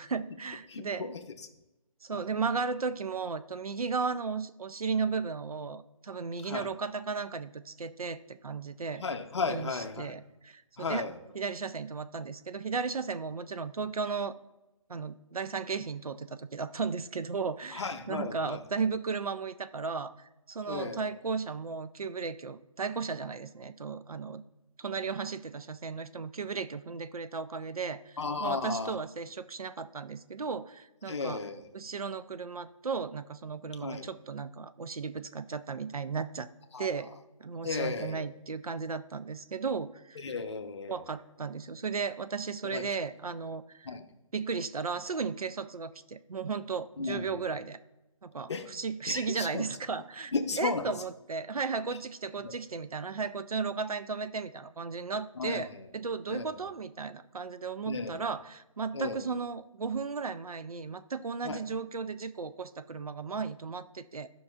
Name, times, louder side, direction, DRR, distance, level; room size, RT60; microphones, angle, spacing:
voice 1, 0.0-1.1 2.0-9.0 9.5-11.1 11.3-14.4 14.9-24.4 24.8-31.4 31.7-36.5 36.8-37.1 37.4-40.2 40.9-43.9 44.3-47.8 48.2-64.3, right 5 dB, 85° right, 12 dB, 0.5 m, -35 dB
voice 2, 0.7-1.5 2.1-2.2 6.4-6.7 9.0-10.2 10.8-11.1 17.7-18.6 20.7-21.0 28.2-28.9 31.1-31.6 33.8-34.1 36.7-36.9 37.6-38.3 40.2-41.0 42.6-42.9 43.8-44.0 47.0-47.4 48.5-48.7 49.1-49.6 50.3-50.8 52.4-52.5 55.4-55.9 56.3-56.5 57.9-58.2 58.9-59.3 61.4-61.6, left 4 dB, 50° left, 6 dB, 0.8 m, -35 dB
13.0 x 5.4 x 2.4 m, 0.99 s
figure-of-eight pair, 155°, 18 cm